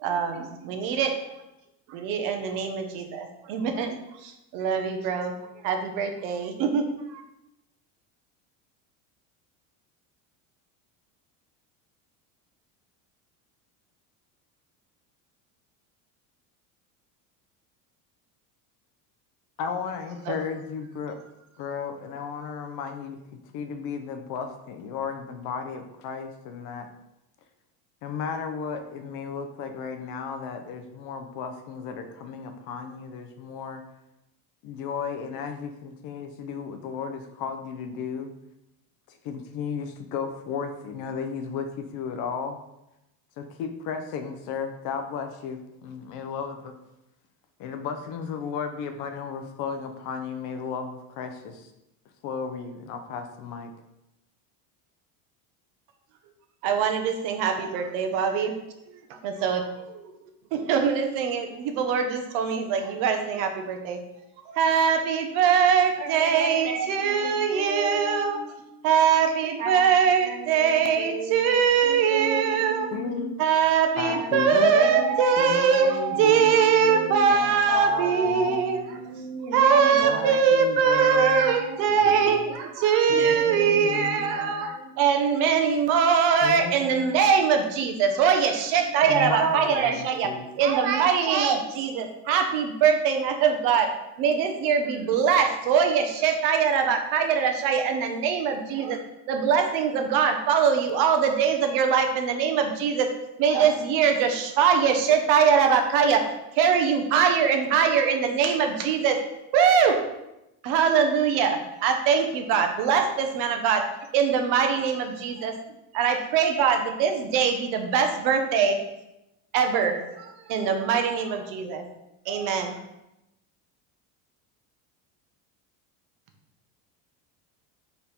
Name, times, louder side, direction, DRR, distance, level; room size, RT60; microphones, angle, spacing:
voice 1, 0.0-1.2 1.9-5.3 5.6-7.2 20.3-20.4 56.6-58.5 58.9-60.1 60.5-64.0 64.5-68.4 68.8-72.9 73.4-78.8 79.5-93.9 94.2-99.0 99.3-103.1 103.4-106.2 106.5-109.2 109.5-110.0 110.6-113.9 114.1-115.5 115.9-118.8 119.5-121.8 122.3-122.8, right 6 dB, 55° right, 5 dB, 1.0 m, -22 dB
voice 2, 19.6-21.2 21.6-23.2 23.5-26.9 28.0-33.8 34.6-38.3 39.1-42.6 43.4-46.7 47.6-51.7 52.2-53.7 72.9-73.4 74.0-78.9 80.0-81.5 81.9-82.4 83.1-84.7 86.4-87.1 89.1-90.5, left 6 dB, 50° left, 7 dB, 0.7 m, -34 dB
voice 3, 66.0-68.7 69.6-69.9 70.2-71.5 71.8-73.2 74.1-76.5 76.8-80.4 81.0-82.6 83.1-84.9 89.0-90.0, right 5 dB, 80° right, 3 dB, 1.3 m, -32 dB
5.2 x 4.3 x 4.3 m, 0.90 s
cardioid pair, 165°, 40 cm